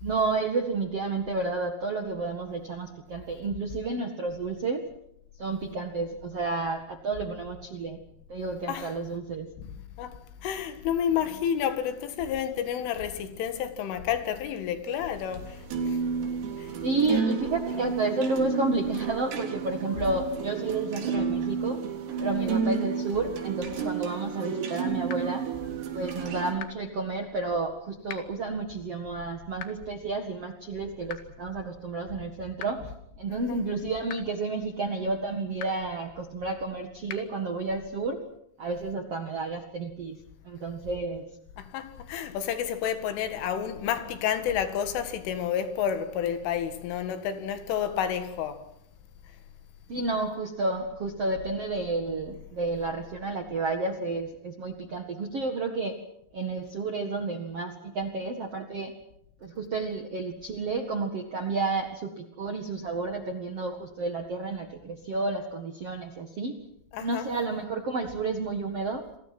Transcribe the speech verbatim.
No, es definitivamente verdad, a todo lo que podemos le echamos picante. Inclusive nuestros dulces son picantes, o sea, a todo le ponemos chile. Te digo que hasta los dulces. No me imagino, pero entonces deben tener una resistencia estomacal terrible, claro. Sí, y fíjate que hasta eso luego es complicado porque, por ejemplo, yo soy del centro de México, pero mi papá es del sur, entonces cuando vamos a visitar a mi abuela, pues nos da mucho de comer, pero justo usan muchísimo más, más especias y más chiles que los que estamos acostumbrados en el centro. Entonces, inclusive a mí, que soy mexicana y llevo toda mi vida acostumbrada a comer chile, cuando voy al sur, a veces hasta me da gastritis. Entonces, O sea que se puede poner aún más picante la cosa si te moves por, por el país, ¿no? No, te- no es todo parejo. sí, no, justo, justo depende del- de la región a la que vayas, es, es muy picante. Y justo yo creo que en el sur es donde más picante es. Aparte, pues justo el, el chile como que cambia su picor y su sabor dependiendo justo de la tierra en la que creció, las condiciones y así. No sé, Ajá. a lo mejor como el sur es muy húmedo,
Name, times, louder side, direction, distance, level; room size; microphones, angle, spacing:
voice 1, 0.0-4.8 5.4-8.0 8.3-9.5 16.8-21.8 22.2-25.4 25.9-32.9 33.2-38.2 38.6-40.2 40.4-41.2 49.9-56.0 56.3-58.9 59.4-66.6 67.0-69.0, right 3 dB, 60° right, 1.6 m, -31 dB
voice 2, 8.7-9.0 9.6-16.0 16.6-16.8 17.1-17.2 22.2-22.6 33.3-33.6 41.6-48.7 49.3-49.4 66.9-67.3, left 9 dB, 80° left, 4.4 m, -30 dB
sound 1, 14.9-26.5, right 5 dB, 90° right, 6.1 m, -31 dB
sound 2, 25.1-25.2 26.6-26.7 28.1-28.2 29.6-29.7 31.1-31.2 32.6-32.7 34.1-34.2 35.6-35.7 37.1-37.2, left 9 dB, 60° left, 3.6 m, -37 dB
29.5 x 22.5 x 6.1 m
omnidirectional pair, 5.7 m